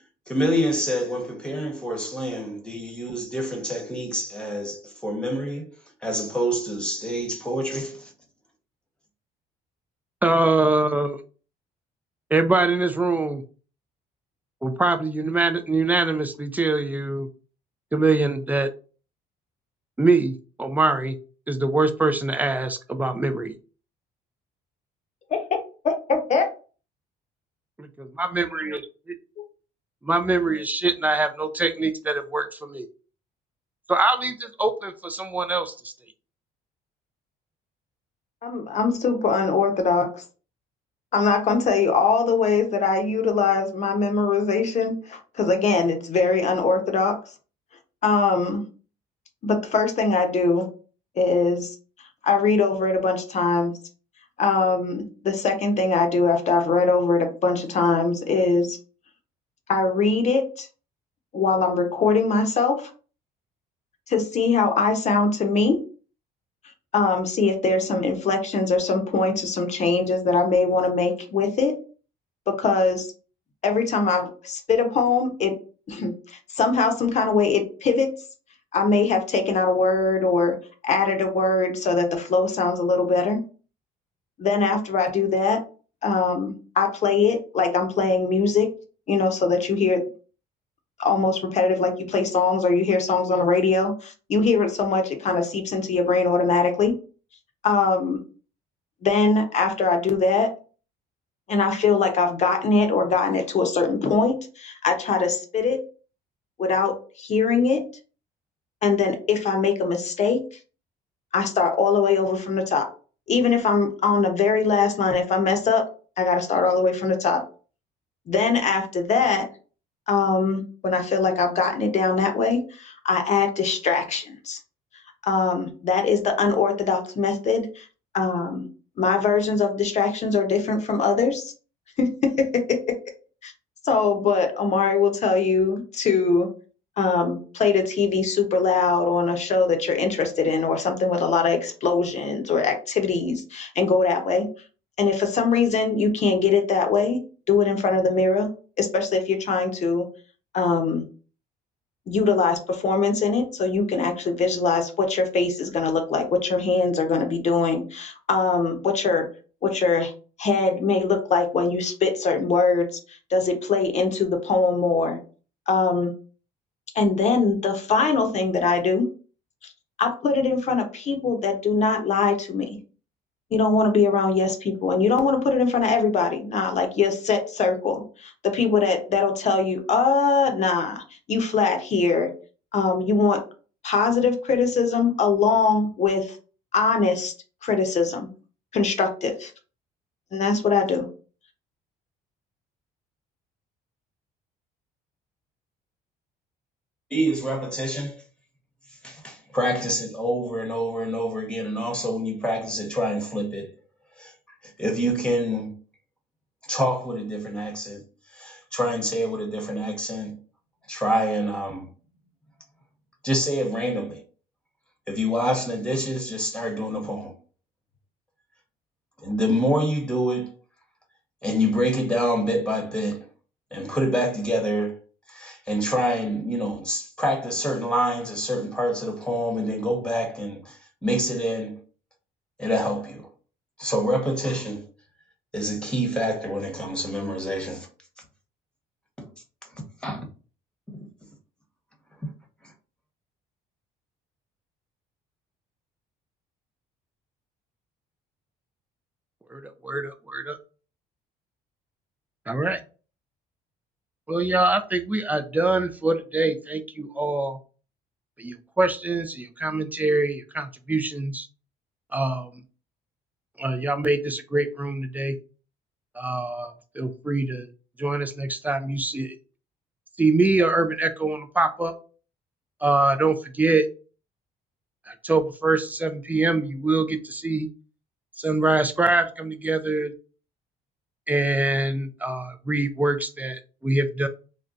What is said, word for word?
Chameleon said, when preparing for a slam, do you use different techniques as for memory as opposed to stage poetry? Uh, everybody in this room will probably unanimously tell you, Chameleon, that me, Omari, is the worst person to ask about memory. Because my memory is my memory is shit, and I have no techniques that have worked for me. So I'll leave this open for someone else to state. I'm I'm super unorthodox. I'm not going to tell you all the ways that I utilize my memorization because, again, it's very unorthodox. Um, but the first thing I do is I read over it a bunch of times. Um, the second thing I do after I've read over it a bunch of times is I read it while I'm recording myself to see how I sound to me. Um, see if there's some inflections or some points or some changes that I may want to make with it, because every time I spit a poem, it somehow, some kind of way, it pivots. I may have taken out a word or added a word so that the flow sounds a little better. Then after I do that, um, I play it like I'm playing music, you know, so that you hear almost repetitive, like you play songs or you hear songs on the radio. You hear it so much it kind of seeps into your brain automatically. Um, then after I do that and I feel like I've gotten it or gotten it to a certain point, I try to spit it without hearing it. And then if I make a mistake, I start all the way over from the top. Even if I'm on the very last line, if I mess up, I got to start all the way from the top. Then after that, Um, when I feel like I've gotten it down that way, I add distractions. Um, that is the unorthodox method. Um, my versions of distractions are different from others. So, but Omari will tell you to um, play the T V super loud on a show that you're interested in or something with a lot of explosions or activities and go that way. And if for some reason you can't get it that way, do it in front of the mirror, especially if you're trying to um, utilize performance in it, so you can actually visualize what your face is going to look like, what your hands are going to be doing, um, what your what your head may look like when you spit certain words. Does it play into the poem more? Um, and then the final thing that I do, I put it in front of people that do not lie to me. You don't want to be around yes people, and you don't want to put it in front of everybody. Nah, like your set circle, the people that that'll tell you, uh, nah, you flat here. Um, you want positive criticism along with honest criticism, constructive, and that's what I do. B is repetition. Practice it over and over and over again. And also when you practice it, try and flip it. If you can talk with a different accent, try and say it with a different accent. Try and um, just say it randomly. If you're washing the dishes, just start doing the poem. And the more you do it and you break it down bit by bit and put it back together, and try and, you know, practice certain lines or certain parts of the poem and then go back and mix it in, it'll help you. So repetition is a key factor when it comes to memorization. Word up, word up, word up. All right. Well, y'all, I think we are done for today. Thank you all for your questions, your commentary, your contributions. Um, uh, y'all made this a great room today. Uh, feel free to join us next time you see see me or Urban Echo on the pop-up. Uh, don't forget, October first at seven p.m., you will get to see Sunrise Scribes come together and uh, read works that we have done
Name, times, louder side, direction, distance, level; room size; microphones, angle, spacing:
voice 1, 0.3-5.7 6.0-8.1 197.1-198.2 199.0-203.7 204.2-204.3 204.8-205.7 206.7-208.0 208.3-210.4 210.9-211.9 213.2-214.2 215.1-217.3 219.2-220.5 221.4-223.2 223.7-224.9 225.3-231.8 232.6-233.3 233.8-234.8 235.5-237.9 239.2-239.3 240.0-240.2, equal, 5° left, 1.0 m, -26 dB
voice 2, 10.2-11.2 12.3-13.4 14.6-17.3 17.9-18.7 20.0-21.2 21.5-23.5 27.8-28.8 30.0-32.9 33.9-35.9 249.5-250.6 252.5-252.8 254.3-257.6 258.4-261.5 262.1-262.6 263.6-265.4 266.2-267.7 268.0-269.4 270.2-271.9 272.8-273.9 275.1-277.7 278.4-280.1 281.3-284.3, right 2 dB, 10° right, 0.3 m, -24 dB
voice 3, 25.3-26.5 38.4-40.1 41.1-47.2 48.0-48.7 49.4-50.7 51.2-51.8 52.2-53.7 54.4-58.8 59.7-60.7 61.3-62.9 64.1-65.8 66.9-71.8 72.5-73.1 73.6-75.6 75.9-76.1 76.6-78.1 78.7-80.6 80.8-83.4 84.4-85.6 86.0-88.7 89.1-90.0 91.0-97.0 97.6-98.2 99.0-100.5 101.5-105.8 106.6-107.8 108.8-110.4 111.3-112.9 113.3-115.9 116.2-117.4 118.3-119.5 120.1-124.6 125.2-127.8 128.1-128.7 129.0-131.5 132.0-132.9 133.4-133.5 133.8-136.5 137.0-144.5 145.0-147.2 147.5-148.5 148.8-150.1 150.5-151.0 152.1-159.3 159.6-160.1 160.4-162.9 163.3-165.2 165.7-166.1 166.9-169.1 170.0-172.8 173.5-181.0 181.3-182.3 182.7-183.4 183.8-186.4 186.7-187.3 187.6-188.3 188.7-189.5 190.3-191.1, left 4 dB, 45° left, 0.7 m, -22 dB
3.8 x 2.2 x 2.4 m
cardioid pair, 110°, 17 cm